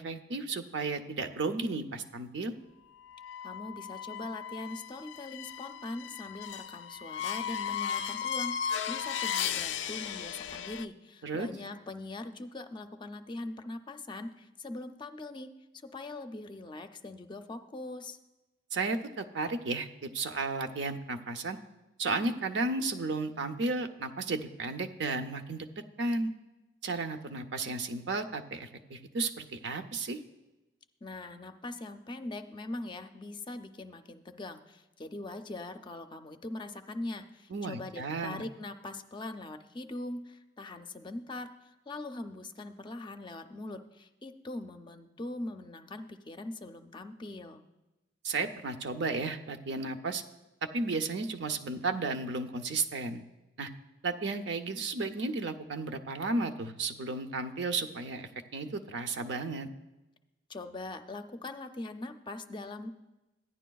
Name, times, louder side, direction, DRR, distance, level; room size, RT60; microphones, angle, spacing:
voice 1, 0.0-2.5 11.2-11.5 18.7-21.6 22.0-26.3 26.8-30.2 37.5-38.4 48.2-50.2 50.7-53.2 53.6-53.7 54.0-59.7, right 3 dB, 80° right, 7 dB, 0.6 m, -33 dB
sound 1, 3.1-10.9, left 8 dB, 85° left, 0.4 m, -36 dB
voice 2, 3.4-15.5 15.8-18.2 31.0-47.6 60.5-62.9, left 2 dB, 25° left, 7 dB, 0.4 m, -42 dB
15.0 x 10.0 x 2.3 m, 1.1 s
head